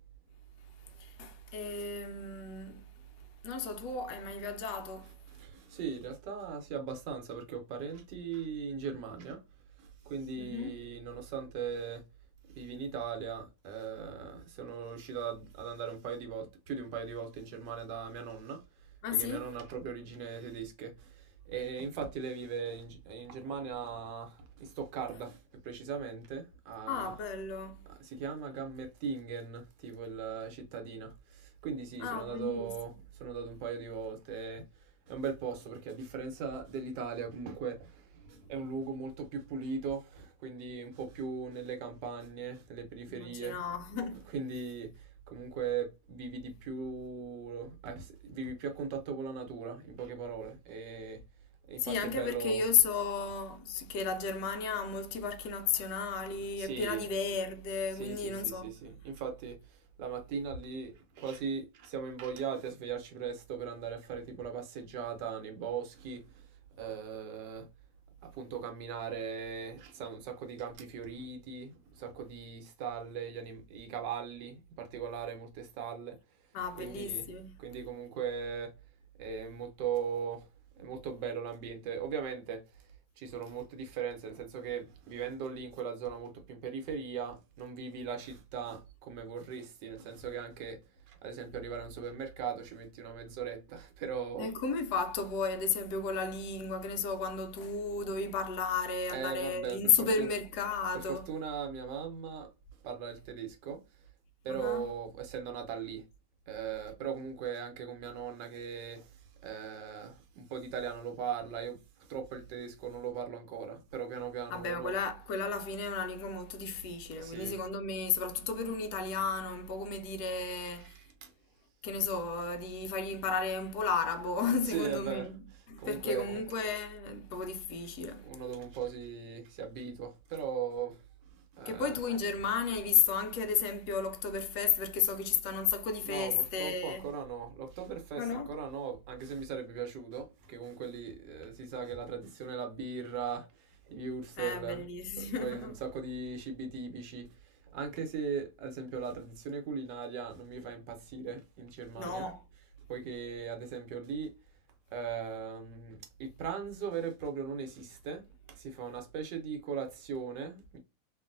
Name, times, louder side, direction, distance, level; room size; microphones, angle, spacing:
voice 1, 1.0-2.8 3.4-5.1 10.4-10.7 19.0-19.5 26.9-27.8 32.0-32.7 43.1-44.2 51.8-58.7 76.5-77.6 94.4-101.3 104.5-104.9 114.5-120.9 121.8-125.4 125.7-128.3 131.7-137.0 138.2-138.5 144.4-145.7 152.0-152.4, left 5 dB, 70° left, 1.0 m, -33 dB
voice 2, 5.3-9.4 9.8-12.0 12.5-18.6 19.1-27.1 28.0-32.9 33.2-43.6 44.3-51.2 51.7-52.6 56.6-57.1 57.9-66.5 66.8-67.7 68.2-76.2 76.8-77.3 77.6-78.7 79.2-80.5 80.8-82.6 83.2-90.8 91.1-94.5 99.1-100.3 100.9-102.5 102.8-103.8 104.4-106.0 106.5-109.2 109.4-115.0 117.2-117.6 120.8-121.3 124.6-125.3 125.8-126.4 128.2-131.0 131.3-131.9 136.0-144.8 145.2-152.3 152.9-154.4 154.9-160.8, right 6 dB, 80° right, 1.3 m, -39 dB
2.9 x 2.5 x 2.4 m
omnidirectional pair, 1.9 m